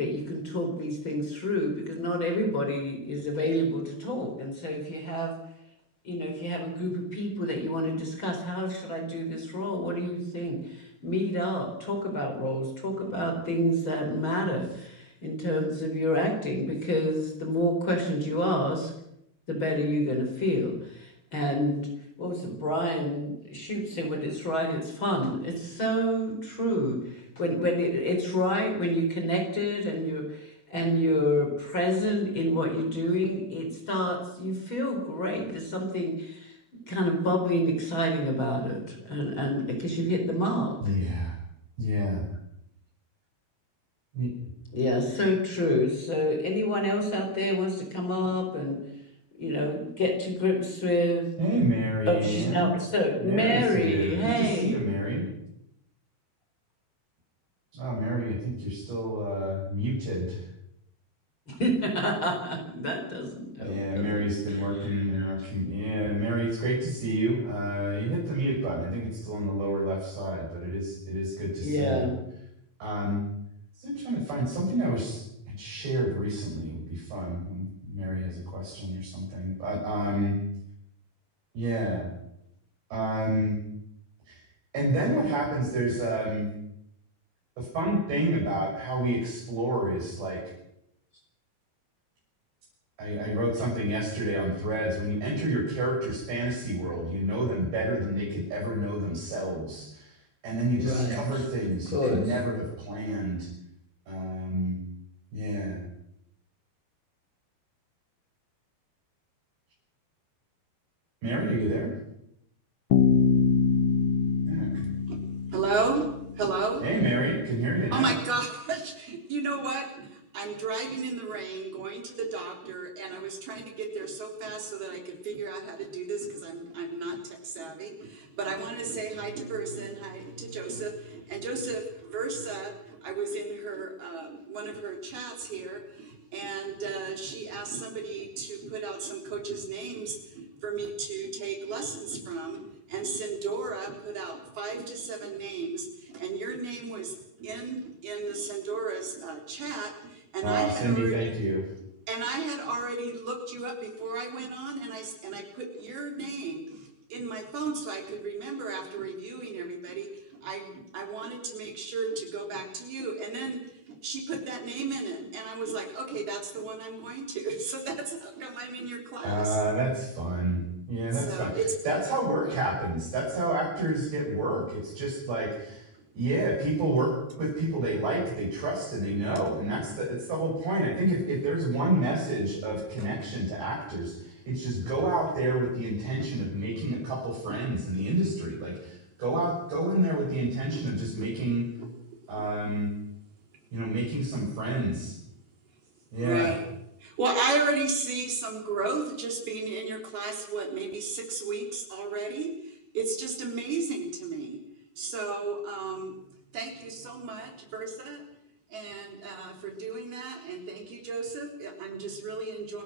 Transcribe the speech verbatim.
You can talk these things through because not everybody is available to talk. And so if you have, you know, if you have a group of people that you want to discuss, how should I do this role? What do you think? Meet up, talk about roles, talk about things that matter in terms of your acting, because the more questions you ask, the better you're going to feel. And what was it, Brian Shute said, when it's right, it's fun. It's so true. When when it, it's right, when you're connected and you're and you're present in what you're doing, it starts, you feel great. There's something kind of bubbly and exciting about it, and, and because you hit the mark. Yeah, yeah. Yeah, so true. So anyone else out there wants to come up and, you know, get to grips with... Hey, Mary. Oh, she's not. So, Mary, hey. See you, Mary. Oh, Mary, I think you're still uh, muted. That doesn't help. Yeah, Mary's been working there. Yeah, Mary, it's great to see you. Uh, you hit the mute button. I think it's still on the lower left side, but it is it is good to see yeah. you. Um, so I'm trying to find something I was I shared recently. Would be fun when Mary has a question or something. But um, yeah. Um, and then what happens? There's um, the fun thing about how we explore is like. I, I wrote something yesterday on Threads. When you enter your character's fantasy world, you know them better than they could ever know themselves. And then you discover right. things you could never have planned. Um, yeah. Mary, are you there? Yeah. Hello? Hello? Hey, Mary, can you hear you now? Oh my gosh. You know what? I'm driving in the rain, going to the doctor, and I was trying to get there so fast so that I could figure out how to do this because I'm, I'm not tech savvy. But I want to say hi to Versa and hi to Joseph. And Joseph, Versa, I was in her uh, one of her chats here, and uh, she asked somebody to put out some coaches' names for me to take lessons from. And Sindora put out five to seven names, and your name was in, in the Sindora's uh, chat. And, oh, I had Cindy, already, thank you. and I had already looked you up before I went on, and I, and I put your name in my phone so I could remember after reviewing everybody. I, I wanted to make sure to go back to you. And then she put that name in it, and I was like, okay, that's the one I'm going to. So that's how come I'm in your class. Uh, that's fun. Yeah, that's so fun. It's, that's how work happens. That's how actors get work. It's just like... Yeah, people work with people they like, they trust, and they know, and that's the, it's the whole point. I think if, if there's one message of connection to actors, it's just go out there with the intention of making a couple friends in the industry. Like, go out, go in there with the intention of just making, um, you know, making some friends. Yeah. Right. Well, I already see some growth just being in your class, what, maybe six weeks already? It's just amazing to me. So um, thank you so much, Versa, and uh, for doing that, and thank you, Joseph. I'm just really enjoying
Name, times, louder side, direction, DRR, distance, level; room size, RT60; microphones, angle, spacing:
voice 1, 0.0-5.4 6.0-18.9 19.5-21.9 22.2-40.7 44.7-48.8 49.4-51.4 52.1-55.0 61.5-65.3 71.6-72.2 100.8-101.4 101.9-102.3, equal, 30° left, 3 dB, 4.8 m, -28 dB
voice 2, 40.8-41.4 41.8-42.3 44.1-44.3 51.4-52.7 53.2-55.3 57.7-60.4 63.6-72.1 72.8-73.2 73.8-80.4 81.5-82.1 82.9-83.6 84.3-84.4 84.7-86.5 87.6-90.4 93.0-100.1 100.4-103.5 104.1-104.8 105.3-105.9 111.2-111.9 114.5-114.9 116.8-118.2 150.4-151.6 169.2-170.6 170.9-175.9 176.2-177.1 177.4-191.7 192.3-192.9 193.7-195.2 196.1-196.5, right 1 dB, 90° right, -5 dB, 8.9 m, -29 dB
Bass guitar, 112.9-116.6, left 6 dB, 70° left, 1.4 m, -25 dB
voice 3, 115.1-117.0 117.9-151.3 152.1-163.6 163.9-169.6 170.6-170.7 171.1-171.6 183.0-183.1 184.8-184.9 186.2-186.3 187.5-187.6 188.0-188.1 189.3-189.4 190.7-190.8 191.2-191.3 191.8-192.4 196.2-196.6 197.0-204.6 205.0-206.2 206.5-208.2 208.7-212.8, right 4 dB, 65° right, 2 dB, 5.8 m, -34 dB
29.0 x 16.5 x 6.4 m, 0.78 s
omnidirectional pair, 4.8 m